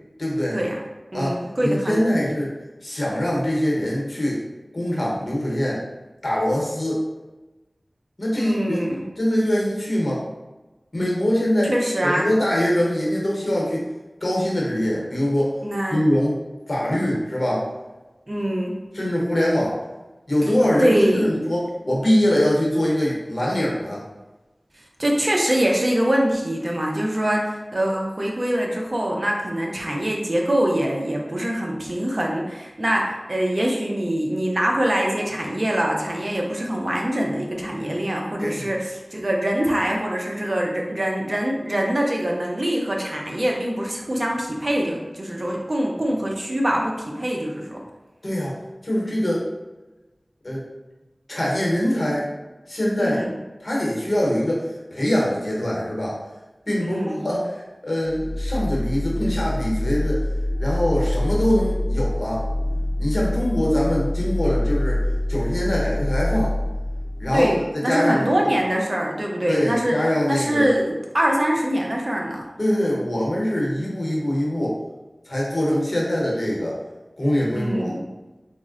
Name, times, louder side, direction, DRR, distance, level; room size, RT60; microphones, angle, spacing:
voice 1, 0.2-0.6 1.1-2.5 2.8-4.4 4.7-5.8 6.2-7.0 8.2-8.8 9.2-10.2 10.9-11.7 12.0-13.9 14.2-15.5 15.9-16.4 16.7-17.7 18.9-19.8 20.3-24.0 38.4-38.6 48.2-48.5 48.8-49.4 50.4-50.6 51.3-52.3 52.7-53.2 53.6-56.2 56.7-60.2 60.6-62.4 63.0-65.0 65.3-66.6 67.2-67.5 67.9-68.3 69.5-70.7 72.6-74.8 75.2-76.8 77.2-77.9, equal, 55° left, -4 dB, 0.8 m, -23 dB
voice 2, 1.1-2.1 8.4-9.0 11.6-12.3 15.6-16.0 18.3-18.7 20.8-21.3 25.0-47.8 53.0-53.3 56.8-57.3 67.3-69.9 70.3-72.4 77.5-78.0, right 1 dB, 50° right, -1 dB, 0.5 m, -24 dB
sound 1, 58.1-67.7, left 1 dB, 85° left, 0.3 m, -25 dB
3.6 x 2.0 x 2.4 m, 1.1 s
wide cardioid pair, 45°, 0 cm